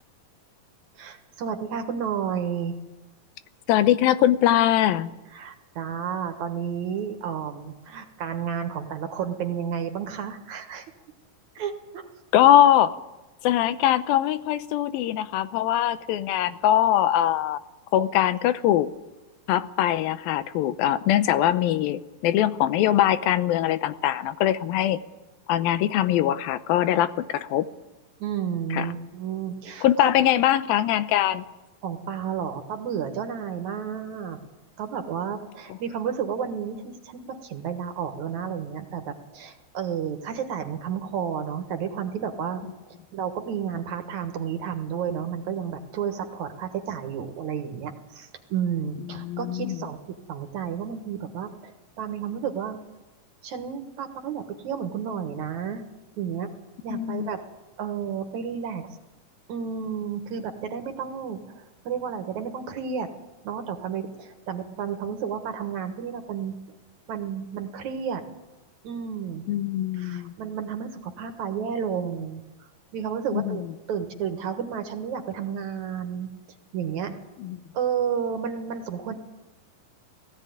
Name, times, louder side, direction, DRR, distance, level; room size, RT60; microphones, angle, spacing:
voice 1, 1.0-2.7 5.3-10.9 11.6-12.1 28.2-30.1 31.8-34.4 34.8-50.0 50.3-52.8 53.4-55.8 56.2-56.5 56.8-57.4 57.8-59.0 59.5-63.1 63.4-66.5 67.1-68.2 68.8-69.4 69.9-72.4 72.9-76.3 76.7-77.2 77.7-79.1, right 7 dB, 60° right, 6 dB, 2.5 m, -31 dB
voice 2, 3.7-5.1 12.3-13.0 13.4-17.6 17.9-18.9 19.5-25.0 25.5-27.7 28.7-28.9 29.8-31.4 49.1-49.8 56.9-57.3 69.5-70.3 73.3-73.6 77.4-77.6, left 12 dB, 85° left, 13 dB, 2.6 m, -22 dB
18.5 x 15.5 x 9.4 m, 1.1 s
omnidirectional pair, 4.1 m